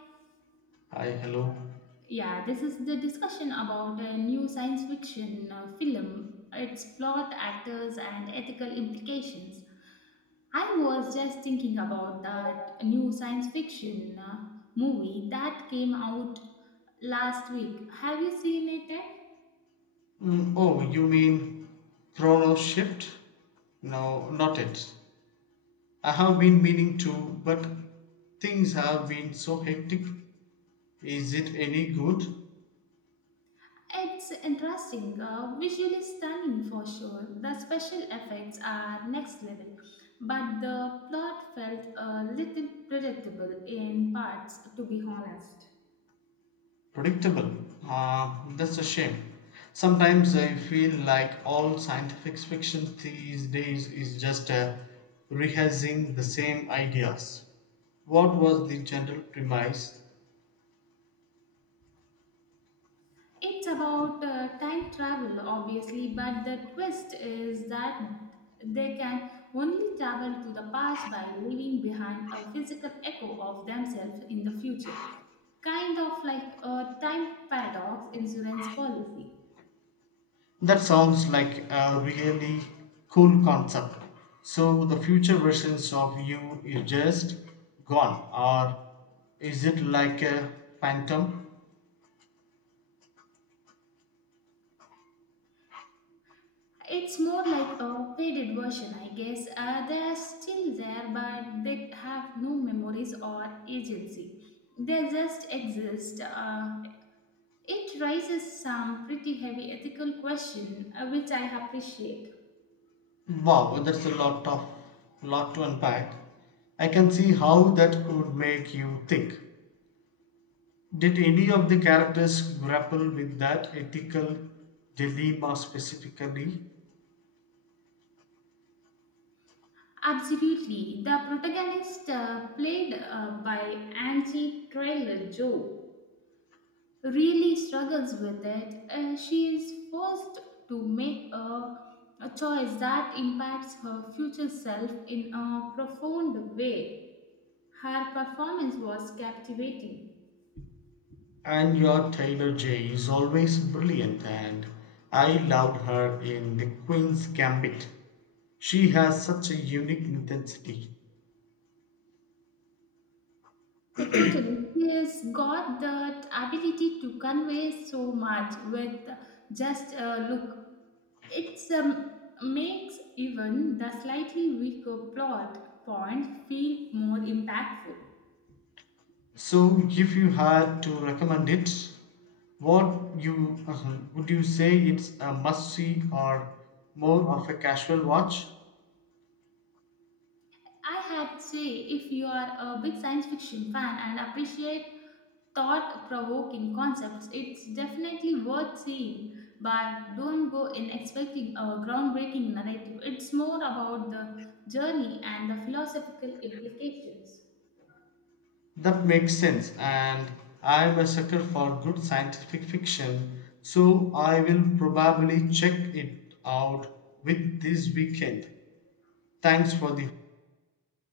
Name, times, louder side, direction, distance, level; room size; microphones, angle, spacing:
voice 1, 0.9-1.8 20.2-21.7 22.2-23.2 23.8-24.9 26.0-27.9 28.4-30.2 31.0-32.4 46.9-54.8 55.3-57.4 58.1-59.9 70.9-71.1 72.3-72.4 74.9-75.2 78.5-78.8 80.6-82.8 83.1-84.1 84.4-87.4 87.9-88.8 89.4-90.5 90.8-91.5 95.7-95.8 97.5-97.6 113.3-114.8 115.2-116.2 116.8-119.5 120.9-124.5 125.0-126.6 151.4-154.8 155.1-157.9 158.6-160.9 164.0-164.5 171.2-171.3 179.4-182.0 182.6-186.5 187.0-188.5 208.8-216.2 216.4-216.9 217.2-218.5 219.4-220.1, left 9 dB, 60° left, 0.5 m, -25 dB
voice 2, 2.1-6.2 6.5-6.7 7.0-9.5 9.9-10.0 10.5-14.4 14.8-16.3 17.0-19.1 33.9-44.4 44.8-45.4 63.4-68.1 68.6-69.2 69.5-75.0 75.6-79.1 96.8-104.3 104.8-106.7 107.7-112.2 130.0-135.7 137.0-139.6 139.9-140.4 140.7-141.7 142.2-146.9 147.7-150.0 164.0-169.2 169.5-170.4 171.3-172.0 172.4-172.8 173.2-175.5 175.9-178.0 190.8-194.8 195.5-199.2 199.6-204.3 204.7-207.2, left 1 dB, 30° left, 2.0 m, -32 dB
22.5 x 14.5 x 2.5 m
wide cardioid pair, 115°, 41 cm